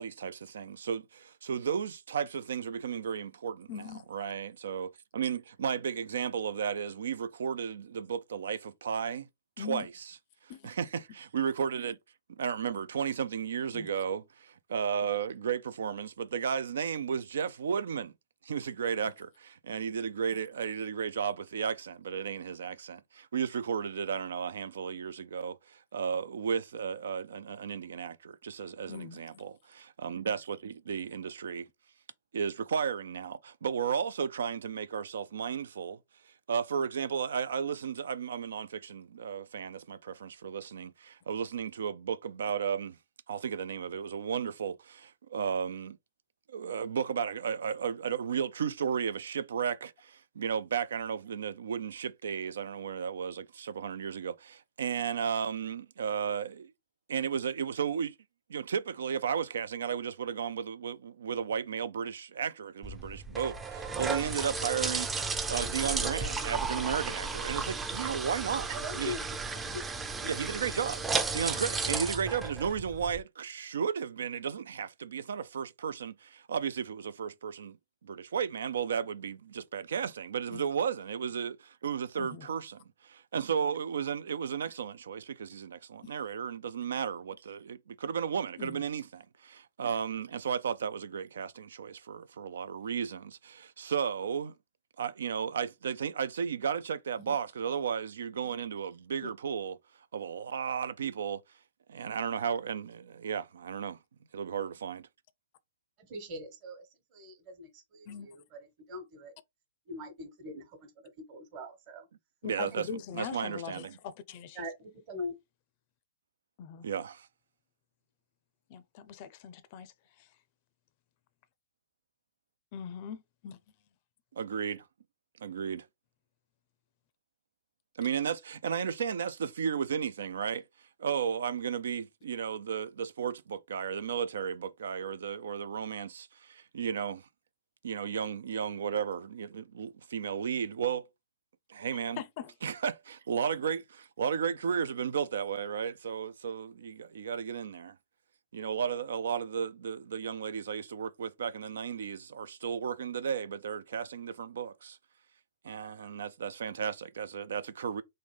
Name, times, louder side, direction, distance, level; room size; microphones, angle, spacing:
voice 1, 0.0-9.3 9.6-10.1 10.6-12.0 12.3-18.1 18.4-31.7 32.3-36.0 36.5-43.0 43.3-46.0 46.5-56.7 57.1-58.2 58.5-69.2 70.2-77.8 78.0-94.6 95.0-99.8 100.1-101.4 101.9-104.0 104.3-105.1 112.4-112.9 113.1-113.9 116.8-117.3 124.3-124.8 125.4-125.9 128.0-130.6 131.0-137.3 137.8-141.1 141.7-142.2 142.6-148.0 148.5-155.0 155.6-158.0, right 7 dB, 70° right, 0.4 m, -34 dB
voice 2, 3.7-4.1 9.6-9.9 10.5-10.7 13.7-13.9 28.9-29.4 80.5-80.6 82.2-82.5 88.6-88.8 97.3-97.4 99.2-99.3 108.1-108.3 112.4-114.7 116.6-116.9 118.7-120.3 122.7-123.2 123.4-123.6 142.2-142.5, left 8 dB, 45° left, 0.5 m, -42 dB
Pouring a glass of water, 62.8-73.2, right 4 dB, 15° right, 0.5 m, -34 dB
voice 3, 68.7-69.2 69.7-69.9 106.0-109.3 109.9-110.8 111.3-112.0 114.6-115.3, left 1 dB, 45° right, 1.2 m, -42 dB
3.8 x 2.6 x 3.2 m
hypercardioid pair, 115°, 0 cm